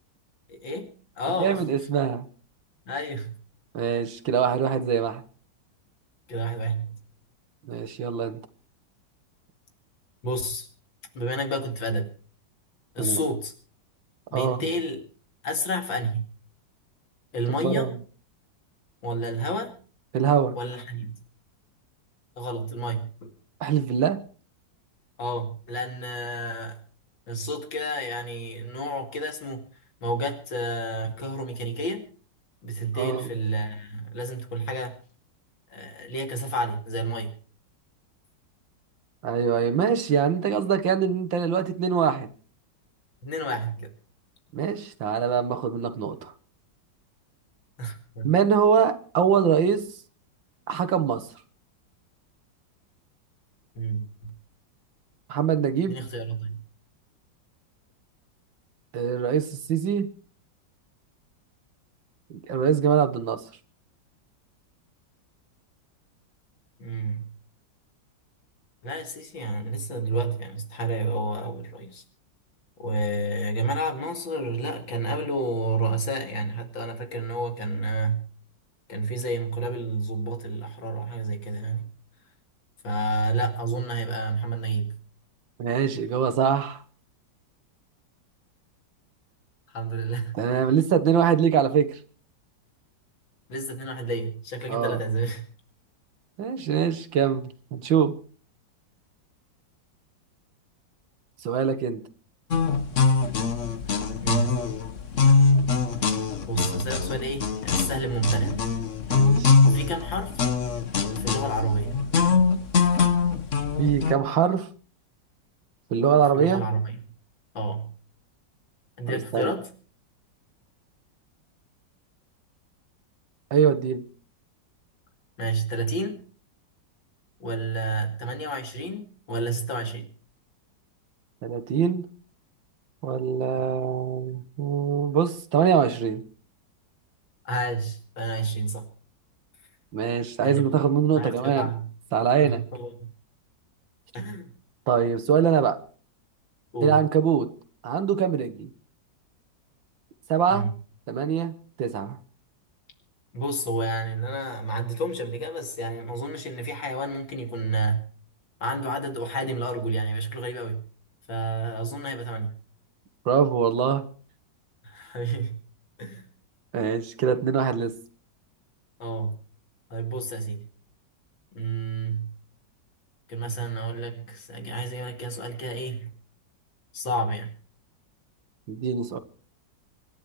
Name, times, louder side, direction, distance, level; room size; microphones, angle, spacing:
voice 1, 0.5-0.9 1.2-1.9 2.9-3.3 6.3-7.0 10.2-10.7 11.1-12.1 12.9-13.5 14.3-15.0 15.4-16.2 17.3-17.9 19.0-19.7 20.5-21.1 22.4-23.3 25.2-26.8 27.3-29.6 30.0-32.1 32.6-35.0 35.7-37.3 43.2-43.9 47.8-48.3 53.7-54.3 55.9-56.6 66.8-67.3 68.8-72.0 72.8-78.2 78.9-81.9 82.8-85.0 89.7-90.7 93.5-95.5 104.2-104.6 106.5-108.6 109.7-110.5 111.1-112.0 116.3-117.0 117.5-117.9 119.0-119.7 125.4-126.2 127.4-130.1 137.4-138.9 140.4-140.6 141.1-141.9 142.4-143.1 144.1-144.5 146.7-147.0 150.5-150.7 153.3-158.0 158.6-160.8 161.3-162.5 164.8-165.6 166.0-166.3 169.0-169.4 169.9-170.7 171.5-172.3 173.3-176.1 176.9-177.5, right 2 dB, 90° left, 3.2 m, -30 dB
voice 2, 1.4-2.3 3.7-5.2 7.7-8.4 13.0-13.2 14.3-14.6 17.5-17.9 20.1-20.6 23.6-24.2 32.9-33.3 39.2-42.3 44.5-46.3 48.2-49.9 50.7-51.3 55.3-56.0 58.9-60.1 62.3-63.4 85.6-86.8 90.3-92.0 94.7-95.0 96.4-98.2 101.4-102.0 109.1-109.6 113.8-114.7 115.9-116.7 119.1-119.5 123.5-124.0 131.4-132.1 133.0-136.2 139.9-141.7 142.1-142.6 144.9-145.8 146.8-147.5 147.8-148.7 150.3-150.7 151.1-151.5 151.8-152.2 163.3-164.1 166.7-167.9 178.7-179.2, right 7 dB, 80° right, 2.1 m, -23 dB
sound 1, 102.5-114.1, left 4 dB, 45° left, 1.4 m, -23 dB
25.5 x 10.5 x 4.7 m
omnidirectional pair, 2.0 m